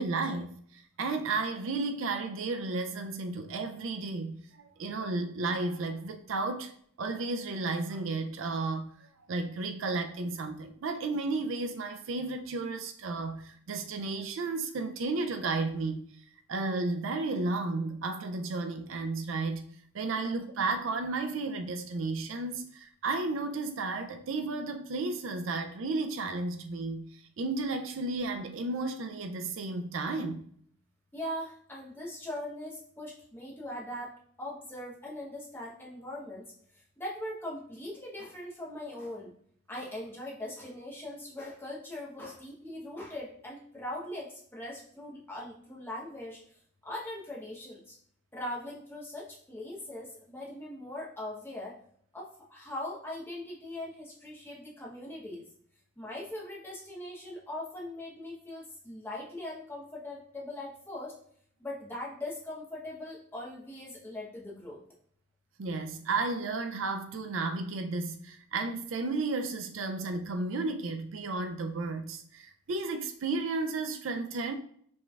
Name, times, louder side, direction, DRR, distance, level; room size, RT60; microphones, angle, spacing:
voice 1, 0.0-6.7 7.0-8.9 9.3-16.0 16.5-19.7 19.9-27.1 27.4-30.5 65.6-74.5, right 3 dB, 65° right, 6 dB, 0.4 m, -33 dB
voice 2, 31.1-34.1 34.4-36.4 37.0-39.3 39.7-46.4 46.8-47.9 48.3-51.7 52.1-55.5 56.0-61.1 61.6-64.8, left 1 dB, 10° left, -4 dB, 0.9 m, -40 dB
5.2 x 3.3 x 2.3 m, 0.62 s
head